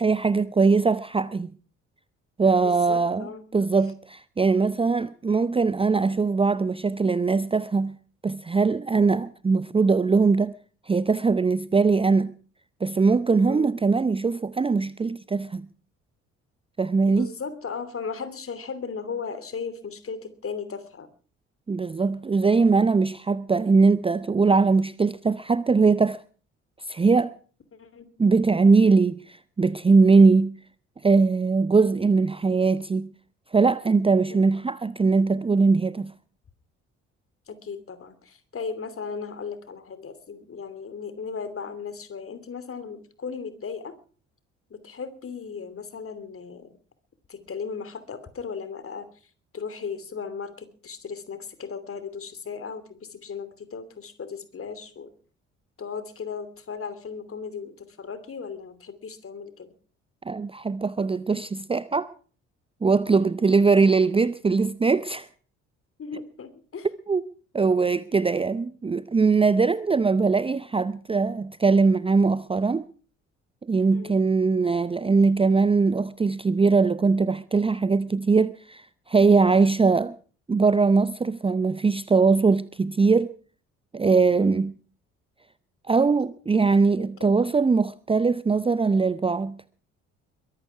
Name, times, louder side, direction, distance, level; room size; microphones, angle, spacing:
voice 1, 0.0-1.5 2.4-7.9 8.2-10.5 10.9-12.3 12.8-15.7 16.8-17.3 21.7-26.2 26.9-27.3 28.2-30.5 31.0-33.1 33.5-36.1 60.3-62.1 62.8-65.3 67.1-67.2 67.5-72.9 73.7-80.1 80.5-83.3 83.9-84.7 85.9-89.6, right 4 dB, 15° right, 0.7 m, -21 dB
voice 2, 2.6-3.4 9.0-9.2 13.5-13.7 17.1-21.1 27.8-28.1 34.3-34.5 37.5-44.0 44.7-46.7 47.3-49.1 49.5-55.1 55.8-59.7 63.2-63.5 66.0-66.9 73.9-74.1 84.3-84.6 86.8-87.5, left 5 dB, 35° left, 2.8 m, -36 dB
22.5 x 11.5 x 4.7 m
figure-of-eight pair, 45°, 37 cm